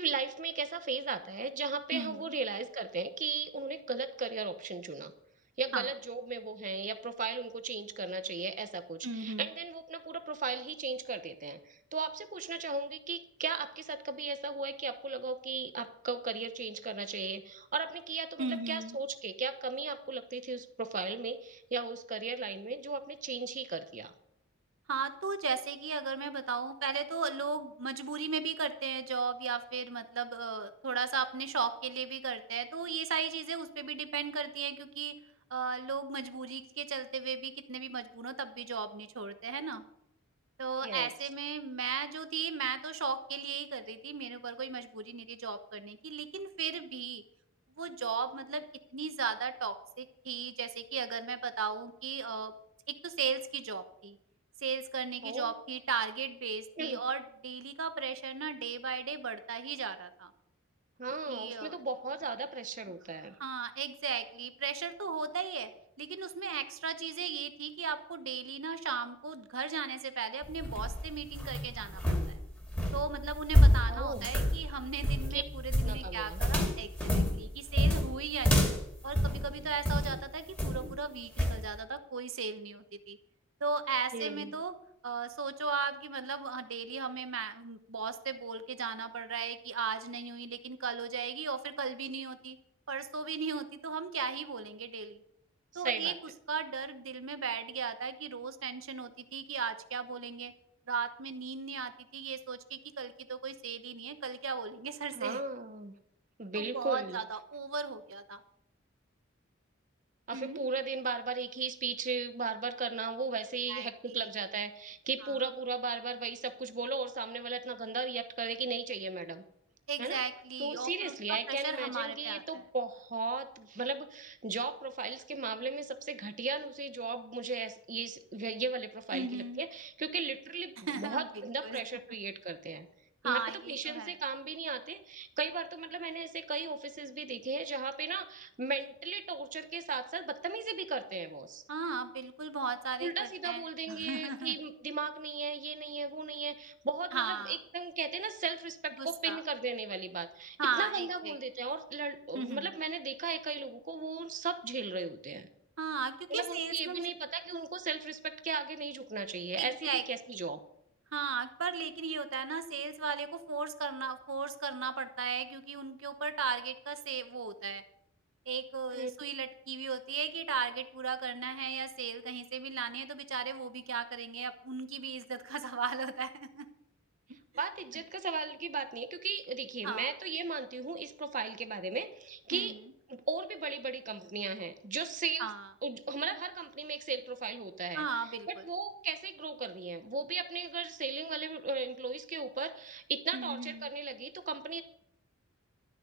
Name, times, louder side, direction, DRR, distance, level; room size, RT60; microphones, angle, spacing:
voice 1, 0.0-5.1 5.6-24.1 40.8-41.1 55.2-55.5 56.8-57.0 61.0-63.3 73.9-74.3 75.3-75.4 75.8-76.4 84.1-84.5 95.7-96.1 105.1-105.9 106.4-107.2 110.3-119.4 120.0-120.2 120.6-132.9 133.2-141.6 143.0-155.5 156.3-160.6 168.9-169.1 177.5-182.8 183.1-185.5 185.8-188.0 188.5-194.8, right 4 dB, 40° right, 9 dB, 1.0 m, -36 dB
voice 2, 1.9-2.4 5.7-5.8 9.0-9.5 18.4-19.0 24.9-35.1 35.5-39.8 40.6-47.2 47.8-48.6 48.9-52.5 52.9-54.2 54.6-60.3 61.3-61.7 63.4-65.7 66.0-72.4 72.9-78.6 79.0-83.2 83.6-84.7 85.0-92.6 92.9-95.2 95.7-96.1 96.5-100.5 100.9-105.4 106.6-108.4 110.3-110.6 113.7-113.9 119.9-122.6 129.1-129.6 130.8-131.3 131.6-131.8 133.2-134.1 141.7-144.5 147.1-147.5 149.0-149.4 150.6-151.3 152.3-152.7 155.8-157.0 157.5-157.6 159.5-160.0 161.1-167.8 168.5-176.7 179.8-180.1 182.5-182.8 185.4-185.7 187.9-188.6 193.3-193.9, right 5 dB, 80° right, 10 dB, 1.1 m, -36 dB
sound 1, 70.4-80.1 80.6-80.9 81.4-81.6, equal, 10° left, 2.6 m, -28 dB
12.5 x 6.0 x 9.2 m, 0.74 s
head